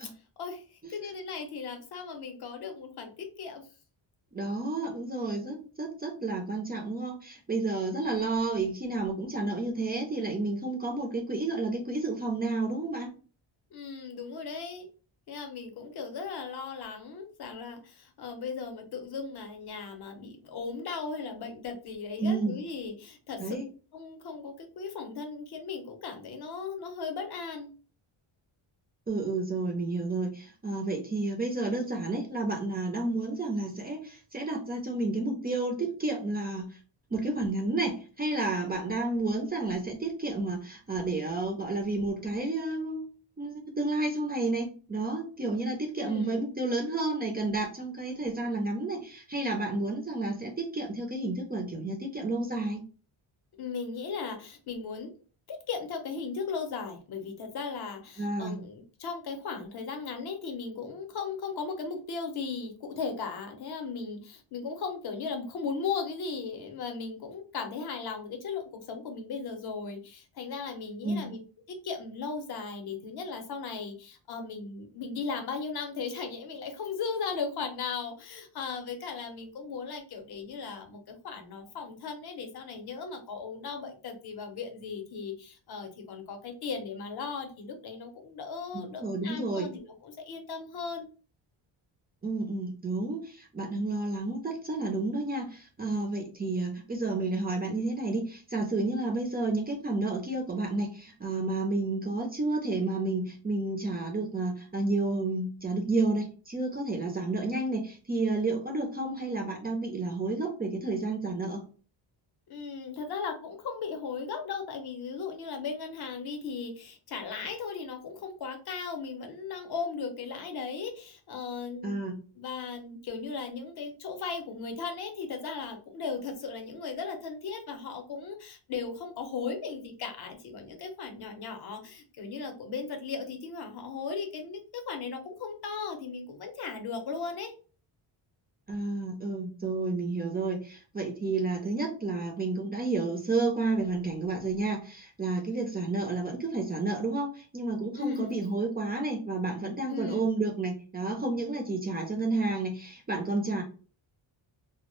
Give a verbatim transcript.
Ôi, cứ như thế này thì làm sao mà mình có được một khoản tiết kiệm? Đó, đúng rồi, rất rất rất là quan trọng, đúng không? Bây giờ rất là lo vì khi nào mà cũng trả nợ như thế thì lại mình không có một cái quỹ, gọi là, cái quỹ dự phòng nào, đúng không bạn? Ừm, đúng rồi đấy. Thế là mình cũng, kiểu, rất là lo lắng rằng là, ờ, bây giờ mà tự dưng mà nhà mà bị ốm đau hay là bệnh tật gì đấy các thứ Ừm, thì thật sự đấy. không không có cái quỹ phòng thân khiến mình cũng cảm thấy nó nó hơi bất an. Ừ, ừ, rồi, mình hiểu rồi. Ờ, vậy thì, ờ, bây giờ đơn giản ấy là bạn, à, đang muốn rằng là sẽ sẽ đặt ra cho mình cái mục tiêu tiết kiệm là một cái khoản ngắn này, hay là bạn đang muốn rằng là sẽ tiết kiệm, à, à, để, ờ, gọi là, vì một cái, ơ, ưm, tương lai sau này này? Đó, kiểu như là, tiết kiệm với Ừm. mục tiêu lớn hơn này, cần đạt trong cái thời gian là ngắn này, hay là bạn muốn rằng là sẽ tiết kiệm theo cái hình thức là, kiểu như, tiết kiệm lâu dài? Mình nghĩ là mình muốn tiết kiệm theo cái hình thức lâu dài, bởi vì thật ra là, À. ừm, trong cái khoảng thời gian ngắn ấy thì mình cũng không không có một cái mục tiêu gì cụ thể cả. Thế là mình mình cũng không, kiểu như là, không muốn mua cái gì và mình cũng cảm thấy hài lòng với cái chất lượng cuộc sống của mình bây giờ rồi. Thành ra là mình nghĩ là Ừm. mình tiết kiệm lâu dài để thứ nhất là sau này, ờ, mình mình đi làm bao nhiêu năm thế chẳng nhẽ mình lại không dư ra được khoản nào. Ờ, với cả là mình cũng muốn là, kiểu, để như là một cái khoản nó phòng thân ấy, để sau này nhỡ mà có ốm đau bệnh tật gì, vào viện gì thì, ờ, thì còn có cái tiền để mà lo, thì lúc đấy nó cũng đỡ Đúng đỡ rồi, bất đúng an hơn, rồi. thì nó cũng sẽ yên tâm hơn. Ừm, ừm, đúng, bạn đang lo lắng rất rất là đúng đó nha. Ờ, vậy thì, à, bây giờ mình lại hỏi bạn như thế này đi, giả sử như là bây giờ những cái khoản nợ kia của bạn này, à, mà mình có chưa thể mà mình mình trả được, à, à, nhiều trả được nhiều này, chưa có thể là giảm nợ nhanh này, thì, à, liệu có được không? Hay là bạn đang bị là hối gấp về cái thời gian trả nợ? Ừm, thật ra là cũng không bị hối gấp đâu, tại vì ví dụ như là bên ngân hàng đi thì trả lãi thôi thì nó cũng không quá cao, mình vẫn đang ôm được cái lãi đấy. Ờ, À. và, kiểu như là, những cái chỗ vay của người thân ấy, thì thật ra là cũng đều thật sự là những người rất là thân thiết và họ cũng đều không có hối mình gì cả, chỉ có những cái khoản nhỏ nhỏ, kiểu như là, của bên vật liệu thì thi thoảng họ hối thì cái những cái khoản đấy nó cũng không to thì mình cũng vẫn trả được luôn ấy. À, ừ, rồi, mình hiểu rồi. Vậy thì là thứ nhất là mình cũng đã hiểu sơ qua về hoàn cảnh của bạn rồi nha, là cái việc trả nợ là vẫn cứ phải trả nợ, đúng không? Nhưng mà cũng không có bị hối quá này, và bạn vẫn đang còn Ừm. ôm được này. Đó, không những là chỉ trả cho ngân hàng này, bạn còn trả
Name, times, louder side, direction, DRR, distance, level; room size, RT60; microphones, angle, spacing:
voice 1, 0.9-3.7 13.7-14.9 15.3-23.6 23.9-27.7 45.4-45.5 46.0-46.4 53.6-55.1 55.5-71.4 71.7-91.0 112.5-122.0 122.4-137.5 147.9-148.3 149.9-150.3, left 5 dB, 55° left, 5 dB, 0.6 m, -37 dB
voice 2, 4.3-13.1 22.2-22.6 23.4-23.6 29.1-36.7 37.1-43.1 43.4-52.8 58.2-58.6 71.0-71.3 88.7-89.7 92.2-111.6 121.8-122.2 138.7-153.6, right 2 dB, 25° right, 1 dB, 0.3 m, -31 dB
2.2 x 2.0 x 2.9 m, 0.37 s
wide cardioid pair, 165°, 48 cm